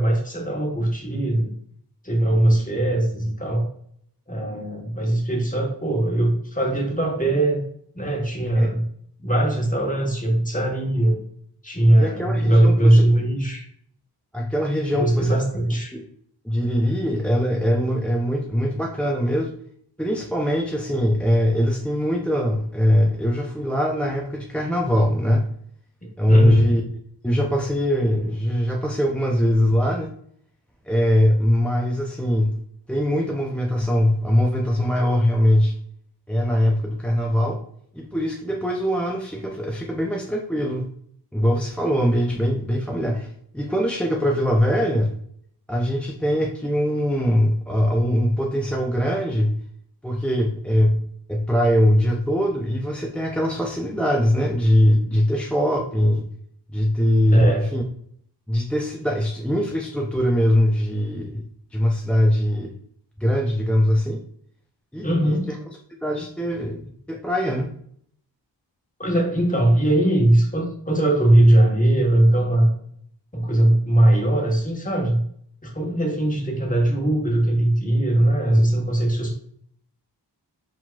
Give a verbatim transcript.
mais pra você dar uma curtida, teve algumas festas e tal. É, mas Espírito Santo, pô, eu fazia tudo a pé, né? Tinha vários restaurantes, tinha pizzaria, E tinha aquela região que lugar de você, lixo. aquela região que Gostei você bastante. de Iriri, ela é, mu- é muito, muito bacana mesmo. Principalmente, assim, é, eles têm muita. É, eu já fui lá na época de carnaval, né? Uhum. Onde eu já passei, já já passei algumas vezes lá, né? É, mas, assim, tem muita movimentação. A movimentação maior realmente é na época do carnaval. E por isso que depois o ano fica, fica bem mais tranquilo. Igual você falou, um ambiente bem, bem familiar. E quando chega para Vila Velha, a gente tem aqui um, a- um potencial grande, porque é, é praia o dia todo e você tem aquelas facilidades, né? De, de ter shopping, de ter, É, enfim, de ter cidade, infraestrutura mesmo de, de uma cidade grande, digamos assim, e, e ter a uhum. possibilidade de ter, ter praia, né? Pois é, então, e aí, isso quando, quando você vai para o Rio de Janeiro, então uma, uma coisa maior assim, sabe? Eu fico muito refém de ter que andar de Uber o tempo inteiro, né? Às vezes você não consegue se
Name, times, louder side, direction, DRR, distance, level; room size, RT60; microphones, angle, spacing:
voice 1, 0.0-1.5 2.0-3.7 4.3-7.6 7.9-8.8 9.2-11.2 11.6-13.6 14.9-15.9 26.3-26.6 57.3-57.6 65.0-65.5 69.0-72.7 73.3-75.2 75.6-79.3, right 1 dB, 20° left, 0 dB, 1.2 m, -20 dB
voice 2, 12.0-13.0 14.3-15.4 15.9-16.0 16.4-19.5 20.0-25.5 26.2-26.8 27.2-30.1 30.9-32.6 32.9-35.7 36.3-37.6 37.9-40.9 41.3-43.3 43.5-45.1 45.7-49.6 50.0-51.0 51.3-56.3 56.7-57.8 58.5-61.4 61.7-62.8 63.2-64.2 64.9-65.6 66.0-67.7 78.5-78.6, equal, 5° left, 0 dB, 0.4 m, -21 dB
4.6 x 3.9 x 2.3 m, 0.65 s
wide cardioid pair, 65°, 43 cm